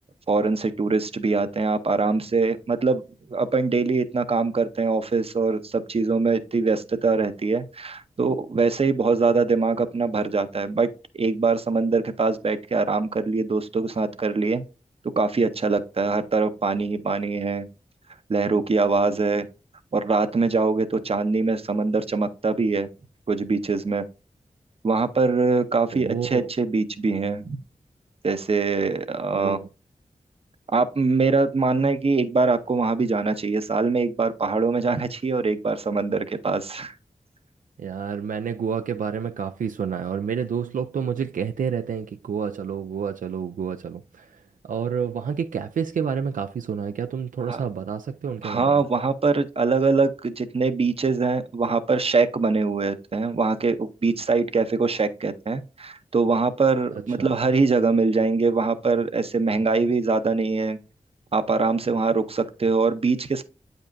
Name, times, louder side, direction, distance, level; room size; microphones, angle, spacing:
voice 1, 0.3-3.0 3.3-10.9 11.1-14.6 15.2-17.7 18.3-19.5 19.9-22.9 23.3-24.0 24.8-27.6 28.2-29.6 30.7-36.9 47.5-47.6 48.4-60.8 61.3-63.4, right 4 dB, 45° right, 0.7 m, -23 dB
voice 2, 25.9-26.5 29.3-29.7 37.8-44.3 44.6-48.8 57.2-57.4, right 7 dB, 80° right, 0.4 m, -29 dB
8.4 x 5.3 x 2.6 m
cardioid pair, 55°, 13 cm